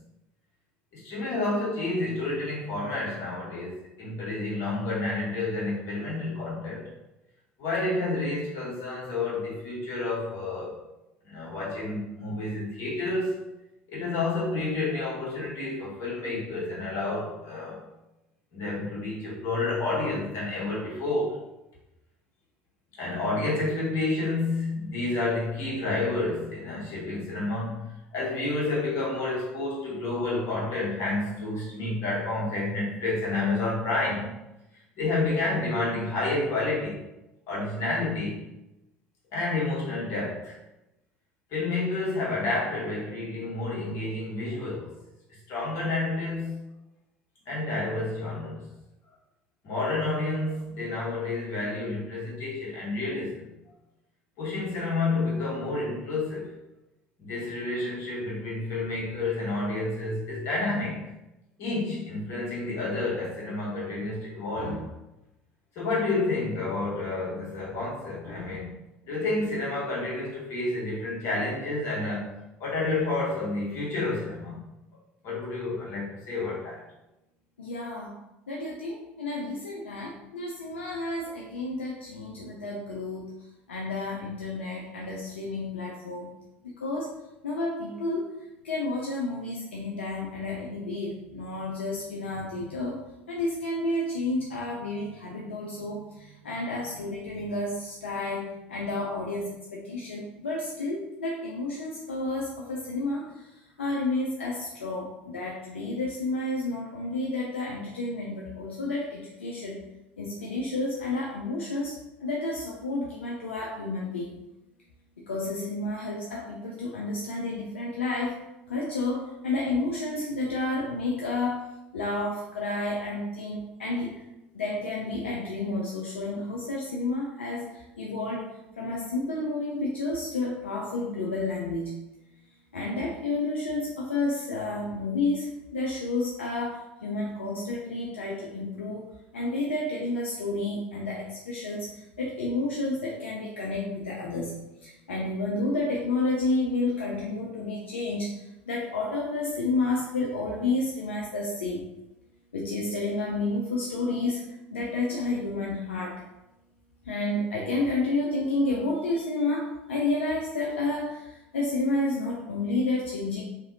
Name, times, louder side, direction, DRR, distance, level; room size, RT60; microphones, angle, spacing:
voice 1, 0.9-6.9 7.6-10.8 11.2-13.4 13.9-17.8 18.5-21.4 22.9-34.4 35.0-37.0 37.5-38.5 39.3-40.6 41.5-44.9 45.5-46.6 47.5-48.7 49.6-53.5 54.4-56.4 57.2-61.1 61.6-64.9 65.7-74.6 75.2-76.8, left 2 dB, 45° left, -6 dB, 1.3 m, -30 dB
voice 2, 77.6-78.1 78.5-83.4 83.7-86.3 86.6-87.1 87.4-88.4 88.6-93.0 93.3-103.5 103.8-109.8 110.2-114.4 115.3-118.4 118.7-124.2 124.5-128.5 128.8-132.0 132.7-144.5 144.8-148.3 148.7-151.9 152.5-154.4 154.7-156.2 157.1-163.4, left 2 dB, 75° left, -2 dB, 0.4 m, -30 dB
2.8 x 2.7 x 2.6 m, 0.94 s
figure-of-eight pair, 65°, 6 cm